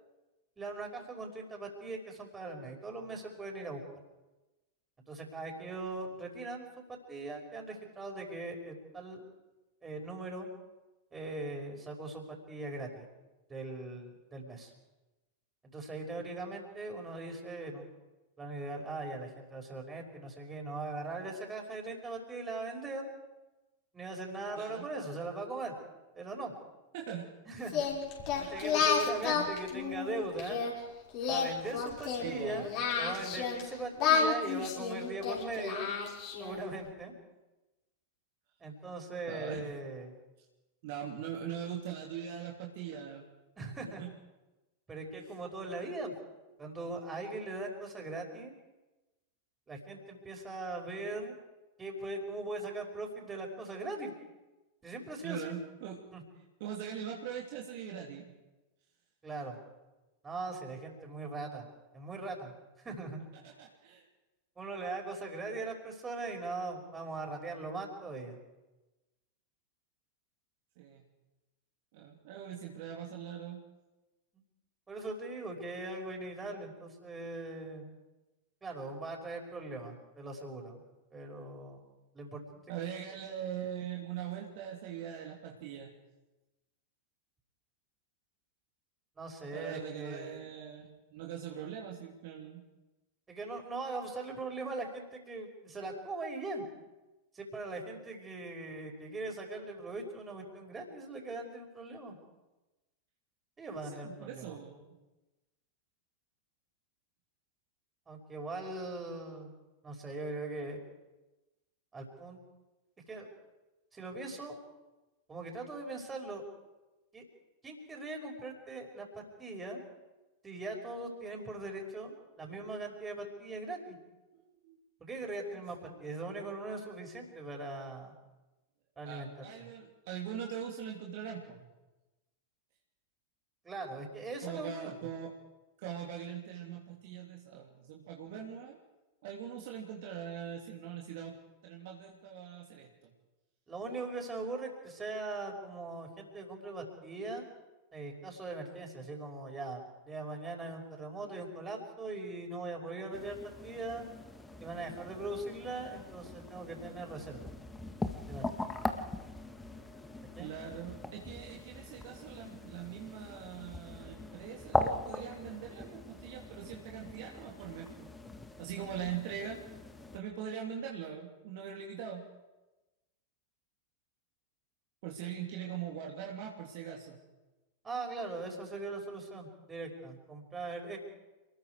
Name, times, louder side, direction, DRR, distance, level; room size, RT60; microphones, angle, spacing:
voice 1, 0.6-3.8 5.1-9.2 9.8-10.5 11.1-13.1 13.5-14.7 15.6-17.9 18.4-23.1 23.9-25.7 26.1-26.5 27.5-27.8 28.4-30.6 31.3-32.7 33.0-35.9 36.4-37.1 38.6-40.2 43.6-44.0 44.9-46.1 46.6-48.5 49.7-51.3 51.8-54.1 54.8-55.5 56.1-56.2 59.2-59.6 60.2-61.7 61.9-63.2 64.6-68.4 74.3-74.4 74.9-78.0 78.6-80.8 81.1-81.8 82.1-82.6 89.2-90.4 93.3-96.6 97.3-102.2 103.6-104.6 108.1-109.5 109.8-110.8 111.9-112.4 113.1-113.3 113.9-114.6 115.3-116.4 117.1-117.2 117.6-119.8 120.4-124.0 125.0-128.1 129.0-129.7 133.6-135.1 143.7-147.5 147.9-153.4 153.6-154.1 154.6-157.5 158.3-158.8 160.4-160.5 177.8-181.0, right 2 dB, 15° right, 2 dB, 5.8 m, -40 dB
voice 2, 26.9-27.3 28.3-28.8 29.3-29.5 32.2-32.7 39.3-39.8 40.8-43.2 44.0-44.1 55.2-56.0 56.6-58.3 63.4-64.0 70.8-71.0 71.9-73.6 82.7-85.9 89.5-92.6 103.9-104.9 124.4-124.8 129.0-131.7 134.4-135.3 135.8-138.8 139.2-141.4 141.6-143.1 151.4-151.5 160.4-168.1 168.6-169.6 170.1-172.2 175.0-177.2, right 9 dB, 50° right, 0 dB, 2.9 m, -42 dB
Singing, 27.7-30.7 31.1-33.6 34.0-36.6, left 6 dB, 45° left, 6.4 m, -31 dB
sound 1, 153.1-170.2, left 2 dB, 10° left, 1.7 m, -41 dB
29.0 x 21.0 x 4.8 m, 1.1 s
figure-of-eight pair, 90°, 0 cm